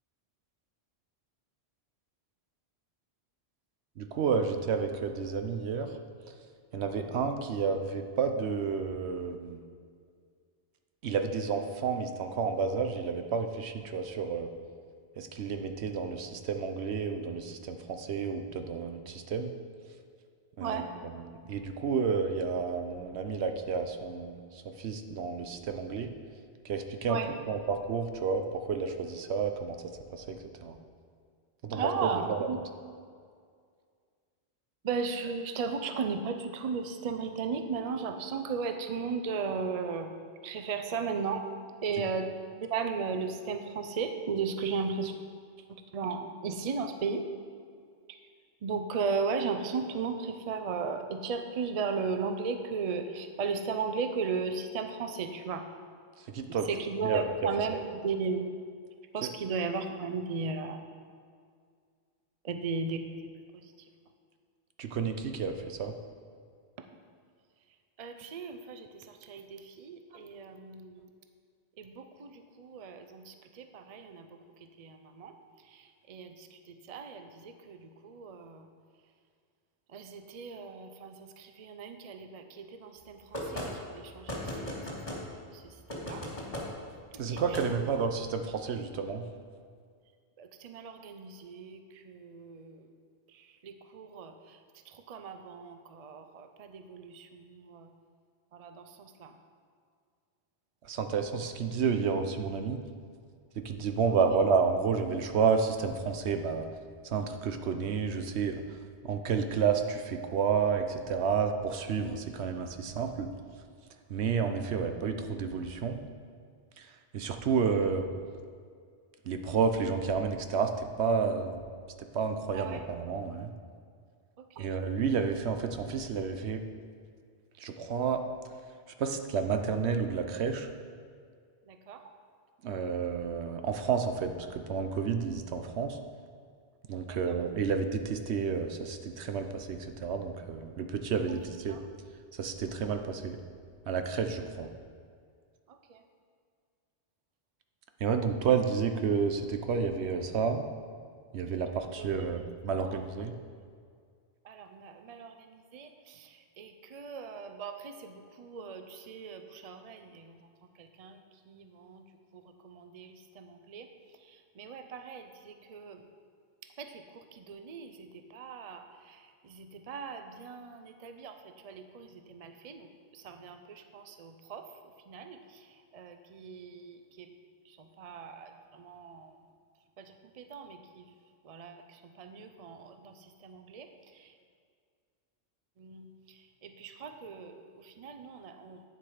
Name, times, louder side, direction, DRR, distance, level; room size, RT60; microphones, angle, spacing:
voice 1, 4.0-5.9 6.7-9.6 11.0-14.5 15.2-19.5 20.6-20.8 21.3-26.1 26.6-27.2 27.5-29.8 30.1-30.8 31.6-31.9 32.3-32.5 56.3-56.7 57.0-57.2 64.8-65.9 87.2-89.2 100.8-102.8 103.6-106.7 107.0-108.6 109.0-113.3 114.1-116.0 116.8-116.9 117.1-118.1 119.3-120.7 121.0-121.6 122.0-123.5 124.6-126.6 127.6-128.2 129.0-130.7 132.6-136.0 136.9-141.8 142.3-143.4 143.9-144.7 148.0-150.6 151.3-153.3, right 6 dB, 75° right, 7 dB, 1.0 m, -30 dB
voice 2, 31.7-32.6 34.8-41.5 41.8-45.1 45.7-47.3 48.1-48.2 48.6-55.7 56.5-58.5 59.1-60.8 62.4-63.2 63.5-63.9 66.8-66.9 68.0-71.1 71.8-78.7 79.9-86.3 87.1-88.0 90.4-92.9 93.3-97.9 98.5-99.4 104.1-104.2 122.5-122.9 124.4-124.7 131.6-132.0 137.1-137.4 141.7-141.9 142.9-143.0 145.7-146.0 152.0-153.0 154.4-160.5 160.7-166.1 166.8-177.3 177.6-179.4 180.0-181.1 181.4-184.4 185.8-188.8, right 5 dB, 45° right, 7 dB, 0.6 m, -37 dB
sound 1, 83.3-83.7 84.3-85.2 85.9-86.7 87.3-87.7, left 1 dB, 35° left, 2.0 m, -36 dB
9.2 x 7.3 x 4.9 m, 2.1 s
omnidirectional pair, 1.1 m